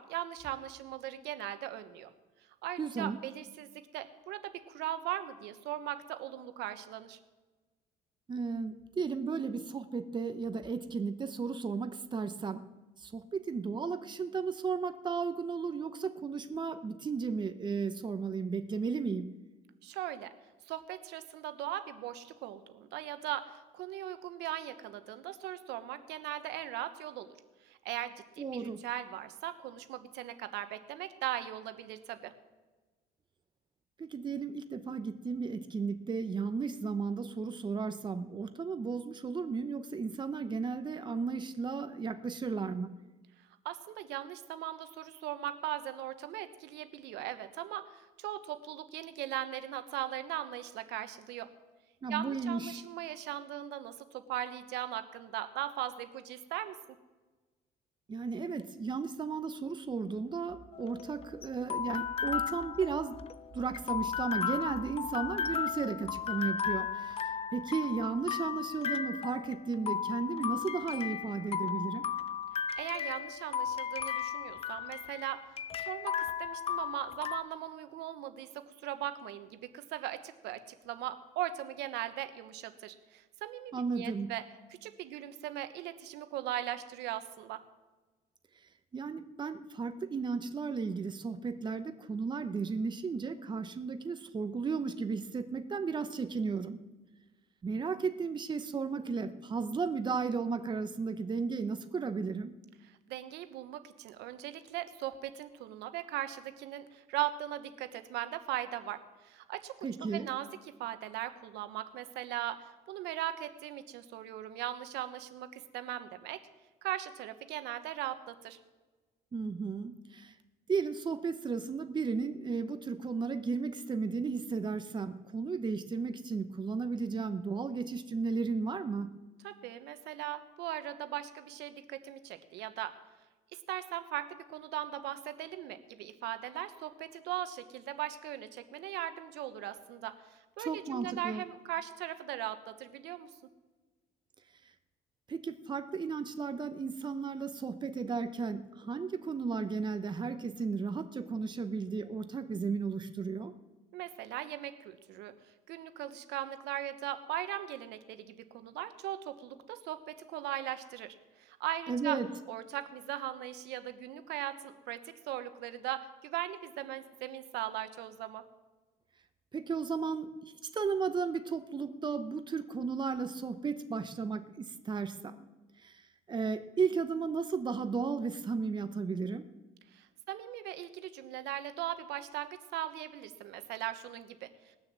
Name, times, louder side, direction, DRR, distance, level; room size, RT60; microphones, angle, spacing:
voice 1, 0.0-2.1 2.6-7.2 19.8-20.3 20.7-27.3 27.6-32.3 43.6-51.5 52.1-56.8 72.8-75.4 75.8-84.4 84.8-87.6 103.1-109.9 110.1-110.5 110.8-116.4 116.8-118.6 129.4-132.9 133.5-143.3 153.9-155.3 155.7-162.2 162.5-168.4 179.9-184.5, right 13 dB, 85° right, 10 dB, 1.0 m, -39 dB
voice 2, 2.8-3.2 8.3-12.6 13.0-19.3 28.4-28.9 34.0-42.9 52.0-52.8 58.1-63.2 63.5-72.1 83.7-84.3 88.9-96.8 97.6-102.5 109.8-110.3 119.3-120.3 120.7-129.2 140.6-141.4 145.3-153.5 161.9-162.3 169.5-170.3 170.7-175.4 175.8-179.5, right 5 dB, 25° right, 10 dB, 0.8 m, -34 dB
sound 1, 60.7-77.4, left 7 dB, 35° left, 0.5 m, -35 dB
19.5 x 6.6 x 7.4 m, 1.2 s
cardioid pair, 110°, 17 cm